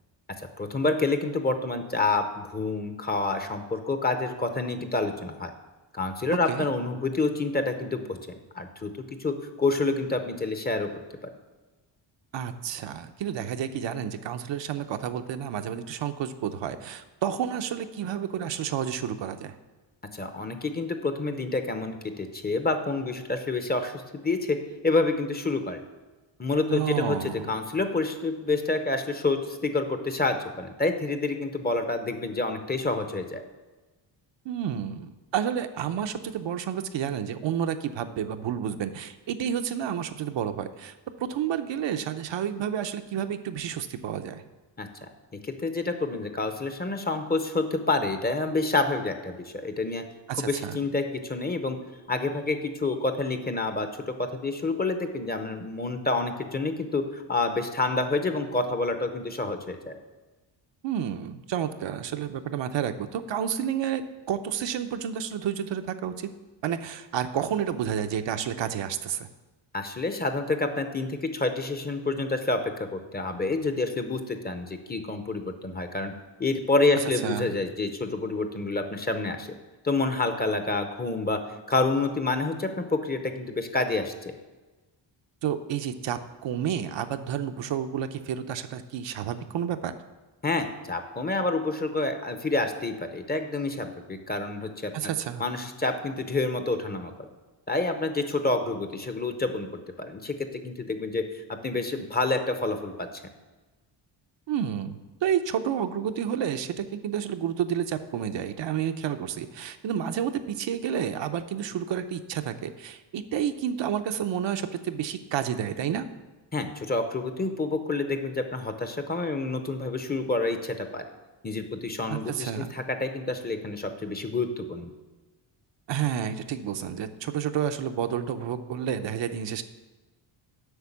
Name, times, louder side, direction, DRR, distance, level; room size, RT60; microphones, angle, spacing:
voice 1, 0.6-5.5 5.9-8.2 8.5-8.9 9.2-10.9 11.2-11.3 20.1-24.6 24.8-25.8 26.4-33.4 44.8-44.9 45.4-50.0 50.3-51.8 52.1-53.9 54.2-59.9 69.7-76.1 76.4-79.5 79.8-81.4 81.7-84.1 90.4-95.1 95.4-97.1 97.7-99.7 100.0-101.2 101.6-103.1 116.5-121.0 121.4-124.9, left 3 dB, 20° left, 7 dB, 0.7 m, -28 dB
voice 2, 12.3-19.5 26.7-27.5 34.4-44.4 50.3-50.8 60.8-66.3 66.6-69.3 77.2-77.5 85.4-89.9 94.9-95.4 104.5-116.1 122.1-122.7 125.9-129.6, right 9 dB, 70° right, 8 dB, 0.7 m, -30 dB
8.1 x 5.9 x 7.2 m, 1.2 s
wide cardioid pair, 150°, 47 cm